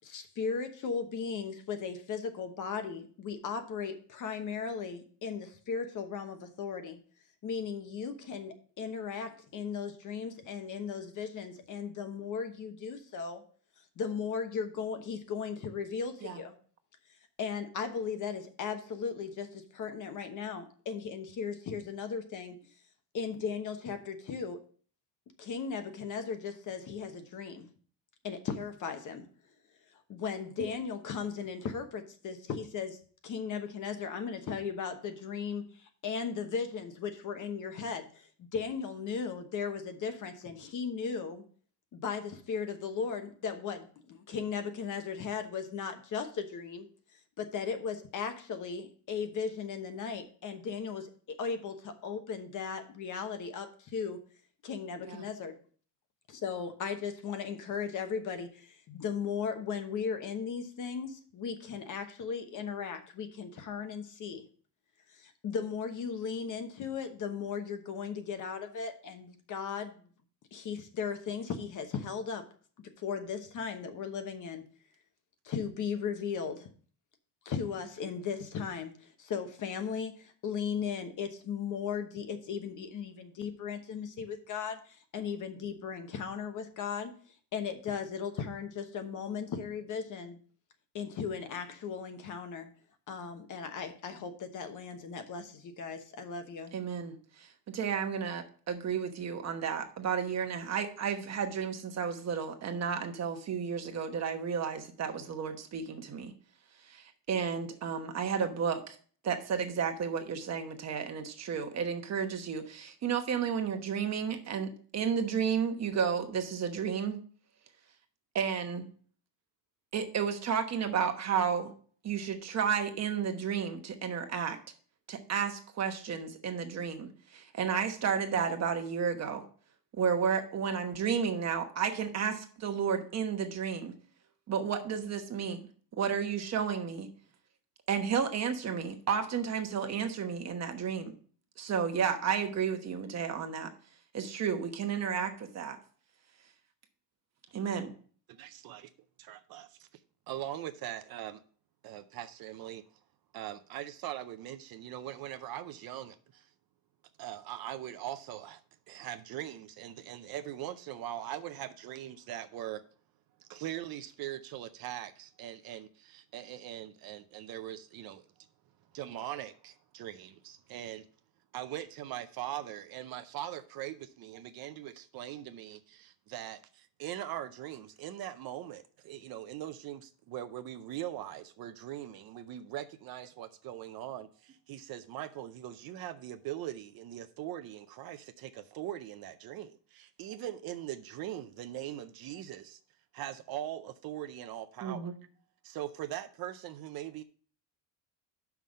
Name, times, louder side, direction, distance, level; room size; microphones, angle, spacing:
voice 1, 0.0-7.0 7.4-13.4 14.0-16.5 17.4-22.6 23.1-24.6 25.4-27.7 28.2-29.3 30.1-33.0 33.2-41.4 41.9-46.9 47.4-54.2 54.6-55.6 56.3-64.4 65.1-70.0 70.5-72.5 73.0-74.6 75.4-76.7 77.4-87.1 87.5-90.4 90.9-92.7 93.1-96.7, left 6 dB, 45° left, 1.1 m, -37 dB
voice 2, 96.7-97.5 97.7-106.3 106.9-109.0 109.2-117.2 118.3-118.9 119.9-121.7 122.0-124.6 125.1-129.4 129.9-133.9 134.5-135.6 135.9-137.1 137.9-141.1 141.6-143.7 144.1-145.8 147.5-147.9 194.8-195.1, right 7 dB, 40° right, 1.1 m, -32 dB
voice 3, 148.3-148.9 149.2-149.9 150.3-151.4 151.8-152.8 153.3-156.5 157.2-158.6 158.9-162.8 163.4-168.2 168.9-171.1 171.5-192.8 193.1-195.1 195.6-197.2, right 12 dB, 55° right, 0.6 m, -41 dB
5.9 x 5.5 x 6.4 m
cardioid pair, 160°, 43 cm